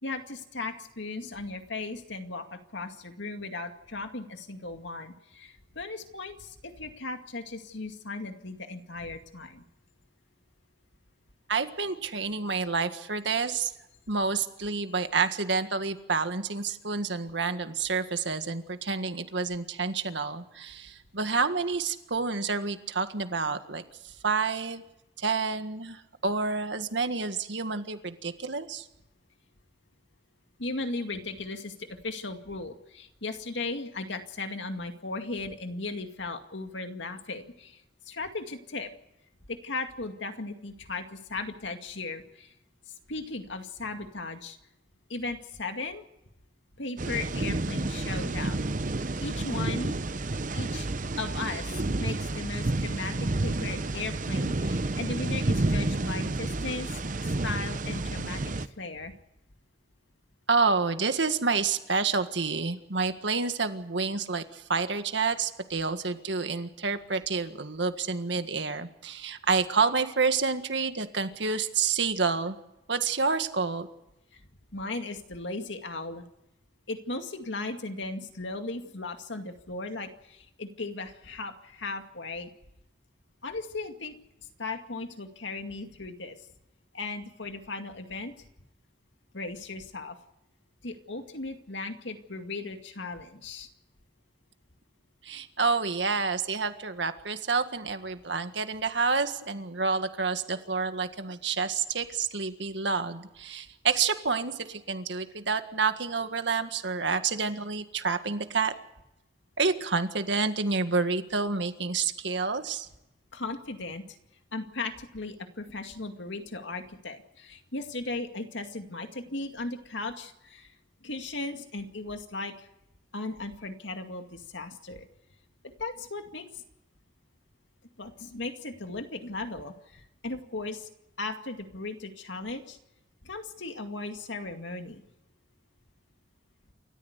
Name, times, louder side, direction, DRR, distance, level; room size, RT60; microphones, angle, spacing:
voice 1, 0.0-9.6 30.6-38.9 39.5-42.5 43.1-44.6 45.1-46.0 46.8-48.6 49.2-50.0 50.5-50.9 51.2-59.1 74.3-74.4 74.7-76.2 76.9-82.5 83.4-84.1 84.6-86.4 86.9-88.5 89.3-90.2 90.8-93.7 113.3-114.1 114.5-120.8 121.0-122.7 123.1-125.1 125.8-126.6 128.0-130.9 131.2-132.8 133.2-135.0, left 3 dB, 85° left, 6 dB, 2.2 m, -37 dB
voice 2, 11.5-13.7 14.1-23.8 24.2-24.8 25.2-28.9 60.5-72.6 72.9-73.9 95.2-108.7 109.6-112.9, right 4 dB, 80° right, 8 dB, 1.7 m, -29 dB
sound 1, 47.0-58.7, right 2 dB, 45° right, 0.8 m, -30 dB
29.0 x 14.0 x 8.2 m, 0.87 s
head